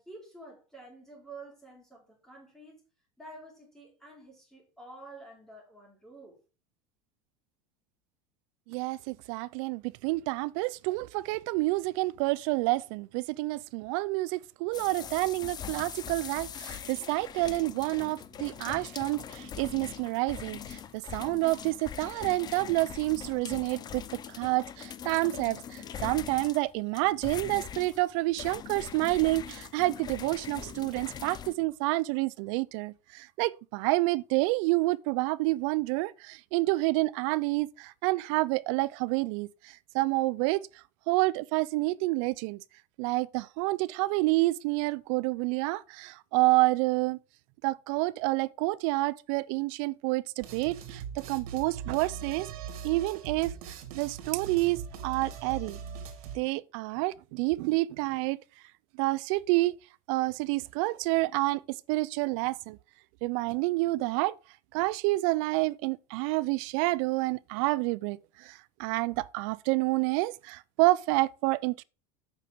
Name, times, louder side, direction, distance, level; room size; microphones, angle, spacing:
voice 1, 0.0-2.8 3.2-6.4, right 2 dB, ahead, 4.0 m, -49 dB
voice 2, 8.7-40.7 41.1-42.6 43.0-47.2 47.6-52.5 52.8-53.5 53.9-55.8 56.3-58.4 59.0-59.8 60.1-62.8 63.2-64.4 64.7-71.8, right 21 dB, 60° right, 0.5 m, -29 dB
sound 1, 14.7-31.5, left 9 dB, 20° left, 0.5 m, -42 dB
sound 2, 50.4-56.4, right 7 dB, 80° right, 2.3 m, -41 dB
8.2 x 5.8 x 5.0 m
supercardioid pair, 150°, 19 cm